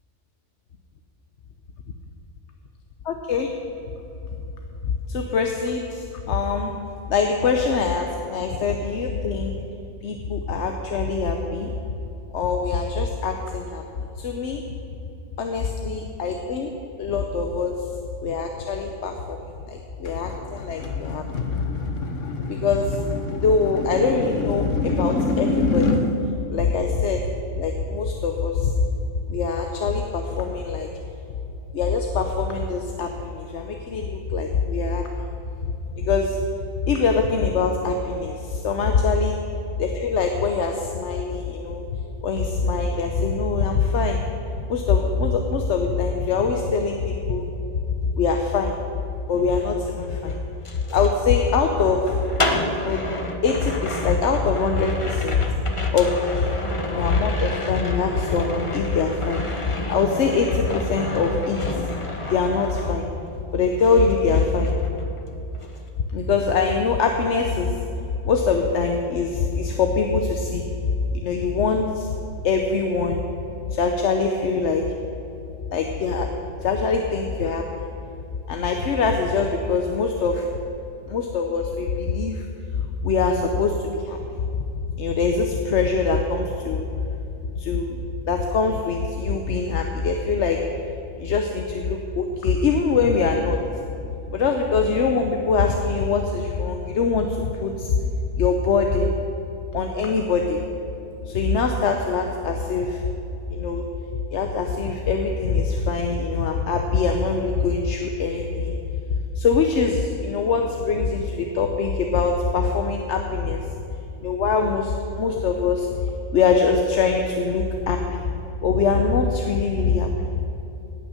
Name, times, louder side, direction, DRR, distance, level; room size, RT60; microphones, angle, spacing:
voice 1, 3.0-3.5 4.8-6.7 7.1-9.6 10.0-11.7 12.3-13.8 14.2-14.6 15.4-16.7 17.0-17.7 18.2-21.2 22.5-23.0 23.3-26.1 26.5-27.2 27.5-28.7 29.3-30.9 31.7-35.0 35.6-36.4 36.8-39.4 39.8-44.2 44.6-47.5 48.2-48.7 49.3-50.3 50.9-52.2 52.7-53.0 53.4-55.4 55.9-56.5 56.8-61.6 62.3-63.1 63.5-64.8 66.1-67.7 68.2-70.6 71.1-72.1 72.4-73.2 73.7-74.9 75.7-76.3 76.6-77.8 78.5-80.5 81.1-82.5 83.0-84.2 85.0-86.9 87.6-88.0 88.3-90.6 91.2-93.6 94.3-98.0 98.4-99.1 99.7-100.6 101.3-103.1 103.5-103.9 104.3-108.7 109.4-113.6 114.2-115.9 116.3-118.2 118.6-120.4, left 5 dB, 70° left, 4 dB, 1.1 m, -23 dB
sound 1, 20.0-26.0, left 3 dB, 85° left, 1.4 m, -26 dB
sound 2, 49.4-63.5 63.8-65.3 65.5-65.9, left 2 dB, 30° left, 1.0 m, -31 dB
17.0 x 6.2 x 6.5 m, 2.8 s
omnidirectional pair, 1.3 m